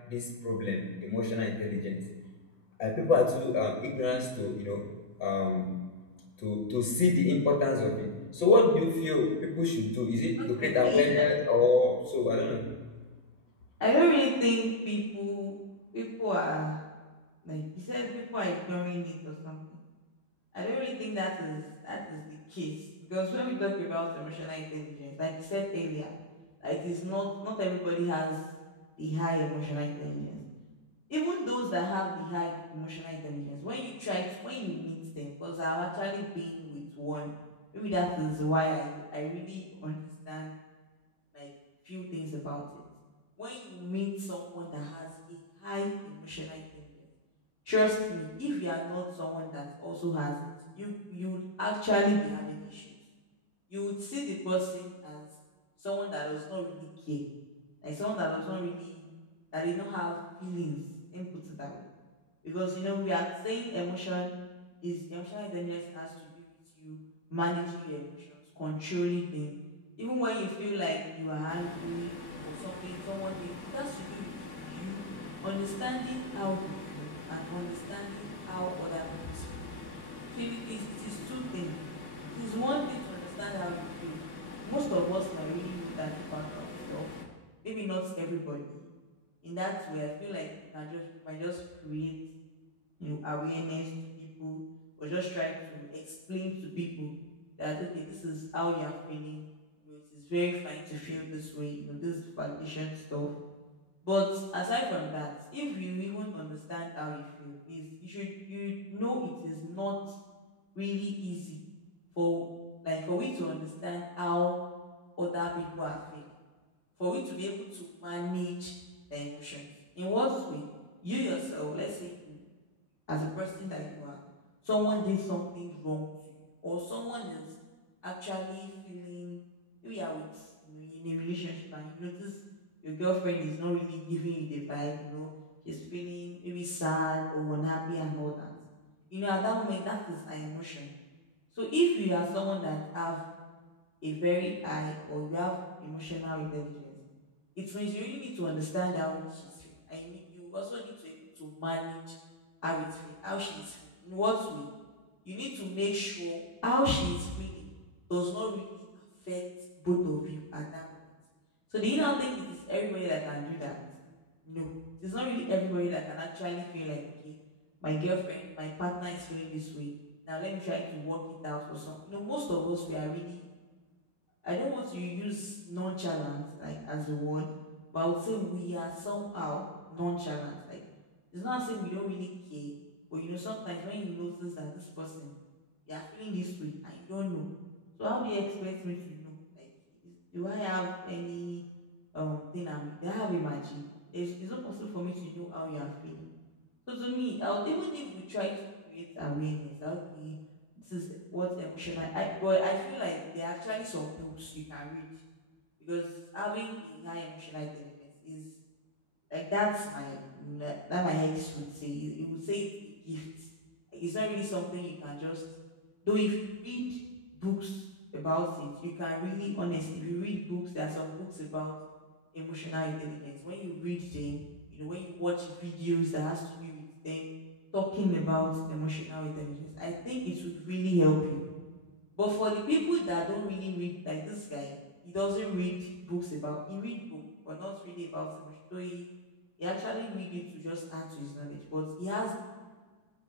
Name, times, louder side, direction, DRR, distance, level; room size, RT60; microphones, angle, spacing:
voice 1, 0.1-2.0 2.8-4.9 5.2-5.7 6.4-12.7, left 3 dB, 85° left, 1 dB, 2.3 m, -27 dB
voice 2, 10.6-11.2 13.8-15.5 15.9-16.8 17.4-19.6 20.5-22.2 22.5-26.1 26.6-28.4 29.0-30.4 31.1-37.3 37.7-40.0 40.3-40.5 41.3-41.5 41.8-42.6 43.4-46.9 47.7-50.3 50.8-52.9 53.7-55.2 55.8-57.2 57.8-59.0 59.5-60.8 61.1-61.8 62.4-64.3 64.8-66.5 66.8-67.0 67.3-69.5 70.0-72.1 72.4-74.3 74.7-75.0 75.4-79.5 80.3-81.7 82.3-84.1 84.6-87.1 87.6-88.8 89.4-90.4 90.7-92.1 93.0-93.9 94.2-94.6 95.0-97.1 97.6-99.4 99.9-103.3 104.0-110.1 110.8-111.6 112.2-112.4 112.8-114.6 115.2-116.3 117.0-118.7 119.1-119.7 120.0-120.6 121.0-122.4 123.1-124.2 124.6-126.0 126.6-127.4 128.0-129.4 129.8-132.3 132.8-135.3 135.7-138.5 139.1-140.9 141.5-143.2 144.0-145.5 145.8-146.9 147.7-151.1 151.4-152.0 152.6-153.8 154.0-154.7 155.2-157.7 158.1-158.8 159.3-159.4 159.8-160.9 161.7-163.8 164.4-164.7 165.0-167.3 167.8-169.9 170.3-171.2 171.4-173.4 174.4-177.5 177.9-179.6 179.9-180.8 181.3-182.7 183.1-185.3 185.9-187.4 188.0-189.7 190.0-191.6 192.1-193.8 194.1-196.2 196.9-198.5 198.9-200.3 200.9-205.0 205.9-206.1 206.3-208.4 209.3-212.6 213.0-213.2 213.9-215.4 216.0-217.0 217.4-217.8 218.1-221.7 222.3-224.4 224.7-227.3 227.7-231.4 232.2-234.8 235.0-237.2 237.5-239.0 239.6-242.3, equal, 35° left, -8 dB, 2.4 m, -34 dB
sound 1, 71.5-87.2, left 3 dB, 55° left, 2.2 m, -43 dB
21.5 x 8.3 x 3.5 m, 1.3 s
omnidirectional pair, 2.0 m